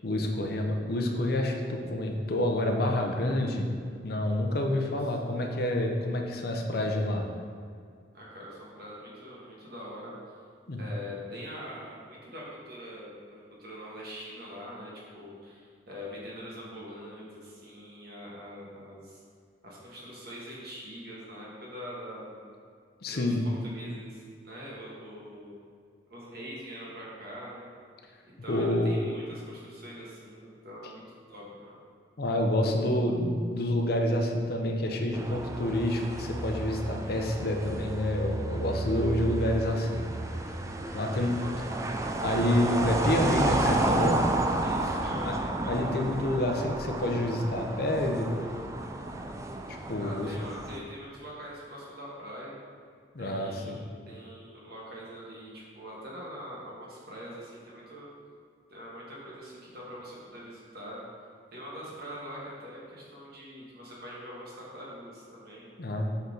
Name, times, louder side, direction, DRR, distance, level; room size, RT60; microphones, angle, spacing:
voice 1, 0.0-3.7 4.0-7.3 10.7-10.8 23.0-23.4 28.5-28.9 32.2-40.1 40.9-41.7 42.2-44.2 45.3-45.4 45.6-48.3 49.7-50.3 53.1-53.8 65.8-66.1, left 1 dB, 60° left, 3 dB, 0.7 m, -28 dB
voice 2, 4.7-5.1 8.1-10.1 10.8-19.2 19.6-22.3 23.1-25.5 26.1-27.7 28.2-31.8 40.9-41.8 44.6-45.4 50.0-52.5 53.2-58.1 58.7-61.0 61.5-65.7, equal, 60° right, -5 dB, 1.7 m, -43 dB
sound 1, 35.1-50.8, right 2 dB, 15° right, 0.4 m, -32 dB
5.7 x 5.5 x 3.9 m, 2.2 s
head